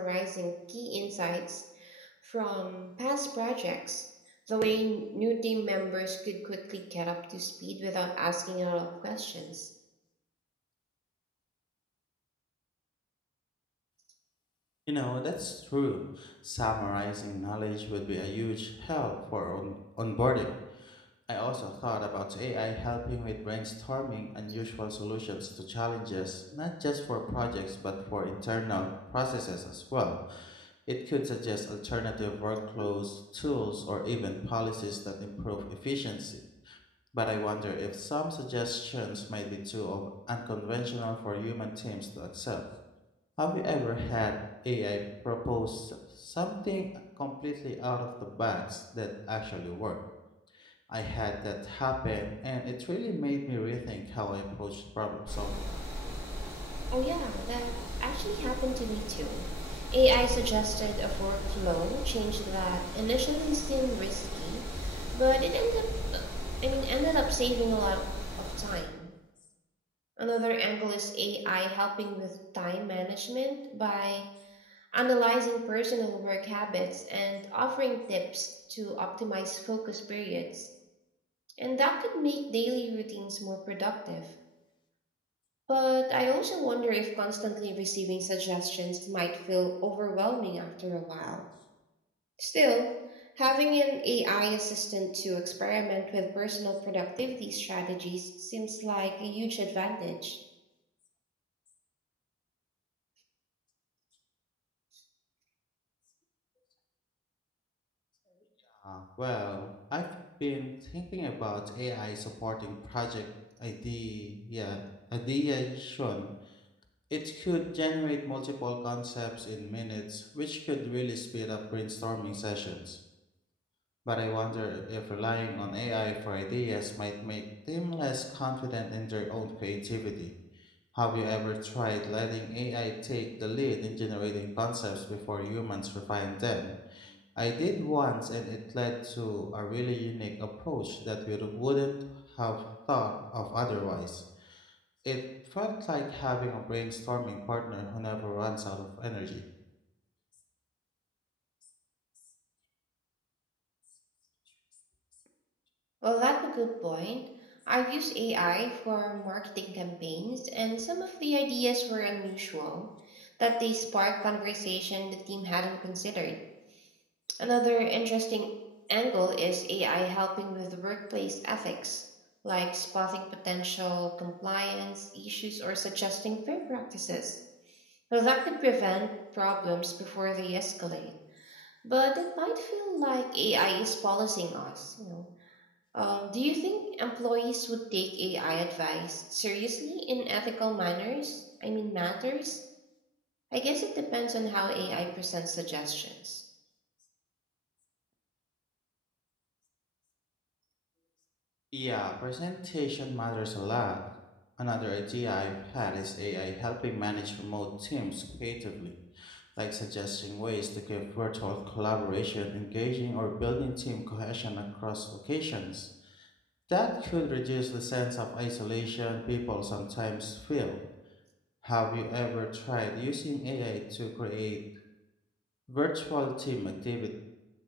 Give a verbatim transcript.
summarizing key insights from past projects. The way new team members could quickly get up to speed without asking a lot of questions. You know, that's true. Summarizing knowledge would be a huge help for on- onboarding. I also thought about A I helping with brainstorming unusual solutions to challenges, not just for projects but for internal processes as well. It could suggest alternative workflows, tools, or even policies that improve efficiency. But I wonder if some suggestions might be too o- unconventional for human teams to accept. Have you ever had A I propose something completely out of the box that actually worked? I had that happen, and it really made me rethink how I approach problem solving. Oh yeah, that actually happened to me too. A I suggested a workflow change that initially seemed risky, but it ended up, I mean, ended up saving a lot of time. Another angle is A I helping with time management by analyzing personal work habits and offering tips to optimize focus periods. And that could make daily routines more productive. But I also wonder if constantly receiving suggestions might feel overwhelming after a while. Still, having an A I assistant to experiment with personal productivity strategies seems like a huge advantage. Uh, well, I've been thinking about A I supporting project idea ideation. It could generate multiple concepts in minutes, which could really speed up brainstorming sessions. But I wonder if relying on A I for ideas might make them less confident in their own creativity. Have you ever tried letting A I take the lead in generating concepts before humans refine them? I did once, and it led to a really unique approach that we wouldn't have thought of otherwise. It felt like having a brainstorming partner who never runs out of energy. Well, that's a good point. I've used A I for marketing campaigns, and some of the ideas were unusual, that they sparked conversation the team hadn't considered. Another interesting angle is A I helping with workplace ethics, like spotting potential compliance issues or suggesting fair practices. Well, that could prevent problems before they escalate. But it might feel like A I is policing us, you know. Um, do you think employees would take A I advice seriously in ethical manners? I mean, matters? I guess it depends on how A I presents suggestions. Yeah, presentation matters a lot. Another idea I've had is A I helping manage remote teams creatively, like suggesting ways to keep virtual collaboration engaging or building team cohesion across locations. That could reduce the sense of isolation people sometimes feel. Have you ever tried using A I to create virtual team activities?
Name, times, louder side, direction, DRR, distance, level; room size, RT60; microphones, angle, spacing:
voice 1, 0.0-4.1 4.5-9.7 56.9-65.8 66.1-66.2 66.6-68.1 68.4-69.1 70.2-74.2 74.7-80.7 81.6-84.3 85.7-91.5 92.4-100.4 156.0-157.2 157.7-166.4 167.4-168.5 168.9-172.0 172.4-177.4 178.1-179.1 179.3-181.1 181.4-185.3 185.9-192.6 193.5-196.4, right 1 dB, 35° right, 4 dB, 0.6 m, -31 dB
voice 2, 14.9-36.4 36.7-36.8 37.1-42.6 43.4-44.4 44.6-45.0 45.2-46.9 47.2-50.0 50.5-55.5 108.8-110.0 110.4-113.2 113.6-114.8 115.1-116.3 117.1-123.0 124.1-127.4 127.7-130.3 130.6-130.7 130.9-142.6 142.9-144.7 145.0-145.2 145.5-149.4 201.7-204.0 204.6-216.3 216.7-220.8 221.6-224.6 225.7-227.1, left 2 dB, 25° left, 4 dB, 0.5 m, -34 dB
sound 1, 55.3-68.8, equal, 15° right, 2.4 m, -36 dB
8.2 x 6.8 x 3.1 m, 1.0 s
head